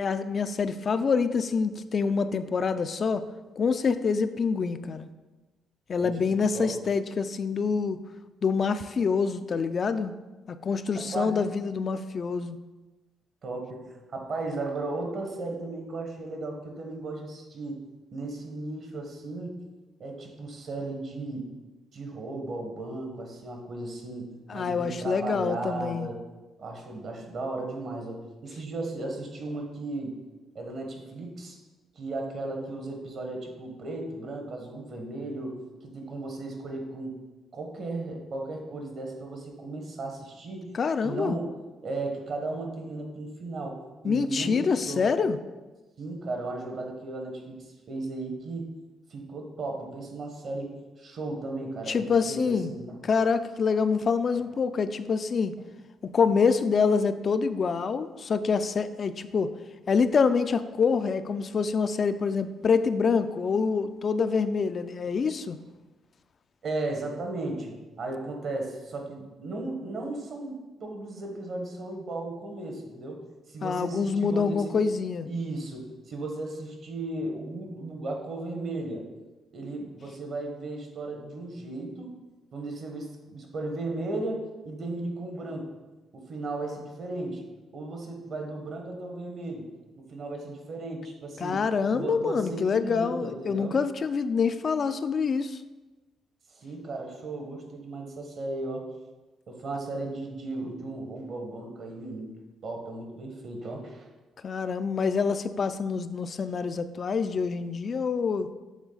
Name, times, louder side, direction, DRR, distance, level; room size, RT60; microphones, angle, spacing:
voice 1, 0.0-3.3 3.6-5.1 5.9-8.0 8.4-10.1 10.5-12.6 24.5-26.1 40.7-41.4 44.0-45.4 51.9-52.7 53.0-55.5 56.0-59.5 59.9-65.6 73.6-75.3 91.4-95.6 104.4-108.5, left 5 dB, 45° left, 11 dB, 0.3 m, -26 dB
voice 2, 6.0-6.7 10.9-11.4 13.4-17.8 18.1-19.6 20.0-21.5 21.9-26.2 26.6-30.1 30.5-31.6 31.9-37.2 37.5-40.7 41.0-41.5 41.8-45.1 46.0-48.7 49.1-50.7 51.0-53.0 66.6-73.2 73.5-74.7 75.2-79.1 79.5-82.1 82.5-85.7 86.1-87.4 87.7-89.7 90.0-91.6 91.9-93.8 96.5-98.9 99.5-102.3 102.6-104.1, right 2 dB, 60° right, 2 dB, 1.2 m, -35 dB
7.2 x 3.4 x 3.9 m, 1.2 s
cardioid pair, 90°, 0 cm